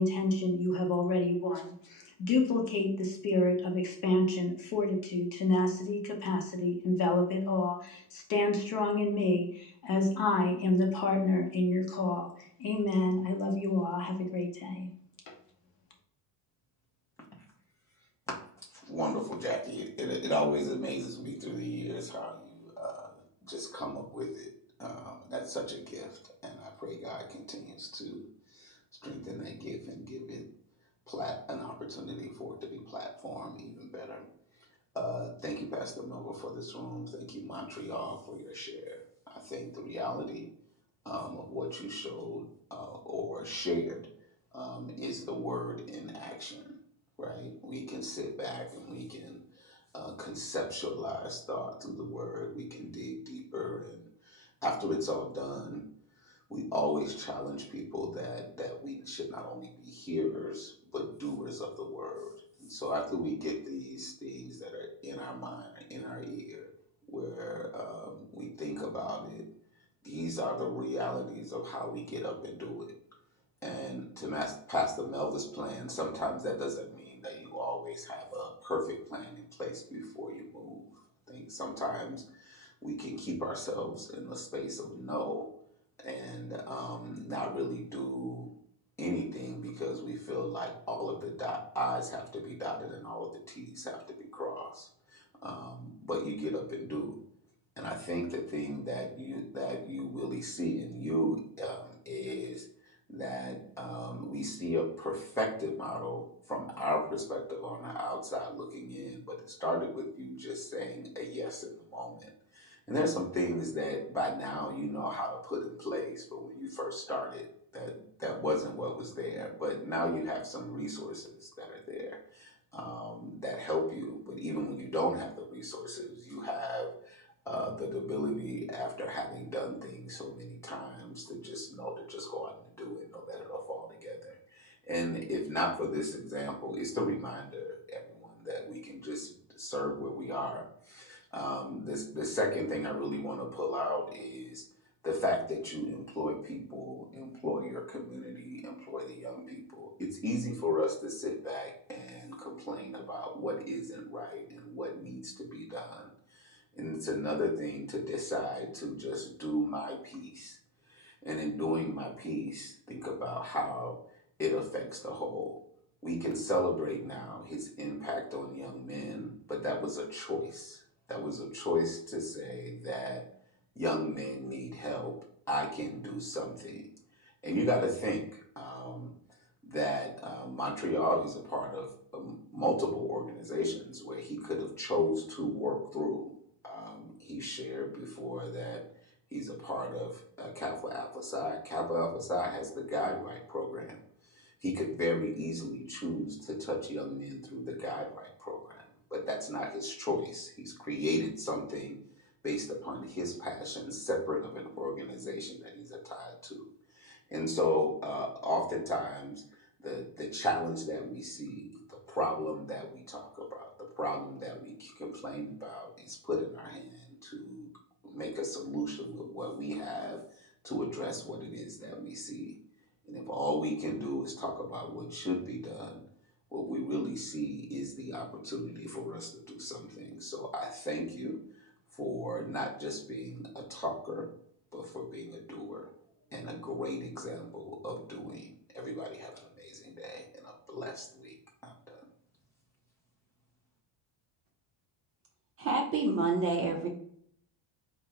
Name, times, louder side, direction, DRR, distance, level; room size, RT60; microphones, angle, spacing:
voice 1, 0.0-14.9, left 2 dB, 45° left, 2 dB, 0.8 m, -29 dB
voice 2, 18.7-24.5 24.8-30.4 31.1-34.3 34.9-40.5 41.0-42.4 42.7-44.1 44.5-46.8 47.2-55.8 56.2-62.3 62.6-66.7 67.1-69.4 70.0-72.9 73.6-80.8 81.3-85.5 86.0-88.5 89.0-97.2 97.8-117.5 117.7-117.9 118.2-144.6 145.0-160.6 160.9-164.0 164.4-165.6 166.0-170.8 171.1-173.2 173.8-175.1 175.5-176.9 177.2-179.1 179.6-186.3 186.6-188.8 189.3-194.0 194.3-198.8 199.1-202.0 202.4-206.7 206.9-217.7 218.0-222.5 223.0-226.0 226.5-234.3 234.7-235.9 236.3-241.4 241.6-242.0, left 1 dB, 5° left, -3 dB, 0.8 m, -36 dB
voice 3, 245.6-246.9, right 3 dB, 30° right, 1 dB, 0.5 m, -29 dB
4.5 x 3.0 x 3.5 m, 0.63 s
cardioid pair, 180°, 49 cm